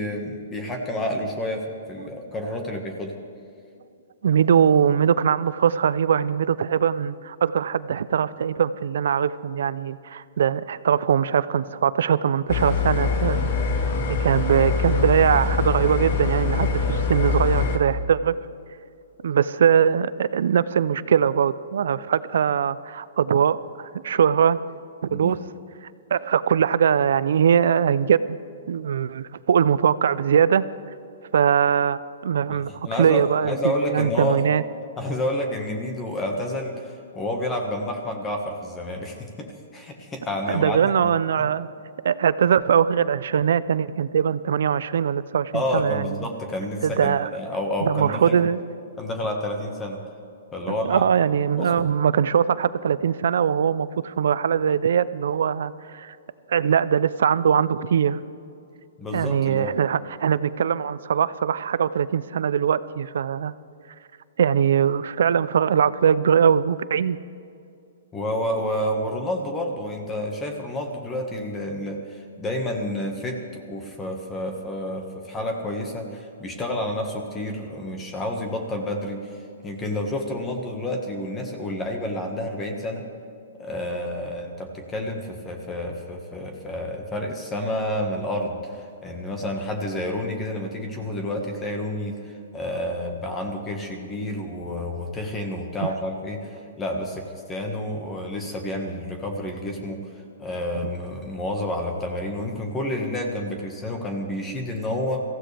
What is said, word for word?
بيحكم عقله شوية في القرارات اللي بياخدها. ميدو ميدو كان عنده فرص رهيبة، يعني ميدو تقريبا أكتر حد احترف تقريبا في اللي أنا عارفهم، يعني ده احترف هو مش عارف كان سبعتاشر تمنتاشر سنة. كان ب- كان بداية حاجة رهيبة جدا، يعني إن حد في سن صغير كده يحترف. بس آه، نفس المشكلة برضه، آه، فجأة أضواء، شهرة، فلوس، آه، كل حاجة يعني هي جت م- فوق المتوقع بزيادة. انا عايز فعقلية بقى عايز اقول لك ان التزام هو تمرينات. عايز اقول لك ان ميدو اعتزل وهو بيلعب جنب احمد جعفر في الزمالك. يعني يا ده غير إنه معلم. إنه اعتزل في أواخر العشرينات، يعني كان تقريبا تمنية وعشرين ولا تسعة وعشرين اه، سنة كان يعني. بالظبط كان ده لسه كان ده او ده او كان المفروض داخل كان داخل على ثلاثين سنة، فاللي هو اه يعني وصل. ما كانش وصل حتى ثلاثين سنة، وهو المفروض في مرحلة زي ديت اللي هو لا ده لسه عنده عنده كتير. بالظبط اللي يعني هو احنا احنا بنتكلم عن صلاح صلاح حاجة و30 سنة دلوقتي. ف يعني فعلا فرق العقلية كبير قوي وبعيد. و- و- و- ورونالدو برضو، انت شايف رونالدو دلوقتي ال- ال- دايما فت وفي في في في حالة كويسة، بيشتغل على نفسه كتير، مش عاوز يبطل بدري. يمكن لو شفت رونالدو دلوقتي والناس واللعيبة اللي عندها أربعين سنة، آه انت بتتكلم في في في في في, في فرق السماء من الأرض. ان مثلا حد زي روني كده لما تيجي تشوفه دلوقتي تلاقي روني آه بقى عنده كرش كبير و- وتخن وبتاع ومش عارف ايه. لا بس كريستيانو لسه بيعمل ريكفري لجسمه، آم، مواظب على التمارين، ويمكن كل اللي لعب جنب كريستيانو كان بيشيد ان هو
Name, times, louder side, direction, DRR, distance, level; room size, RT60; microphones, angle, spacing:
voice 1, 0.0-3.1 25.1-25.3 32.5-34.4 35.0-39.5 39.7-41.1 45.5-48.4 49.0-50.0 50.5-51.0 51.6-51.9 59.0-59.7 68.1-79.4 79.6-83.0 83.6-100.0 100.4-105.2, left 1 dB, 15° left, 2 dB, 1.6 m, -29 dB
voice 2, 4.2-13.5 14.2-18.3 19.2-24.6 25.1-25.4 26.1-28.2 28.7-30.6 31.3-32.7 33.0-34.6 40.5-41.7 42.0-46.3 46.8-47.3 47.8-48.6 50.7-56.2 56.5-58.2 59.1-63.5 64.4-67.2 95.8-95.9, right 8 dB, 70° right, 16 dB, 0.5 m, -21 dB
sound 1, 12.5-17.8, left 5 dB, 55° left, 1.9 m, -24 dB
22.5 x 15.5 x 3.5 m, 2.5 s
hypercardioid pair, 150°, 0 cm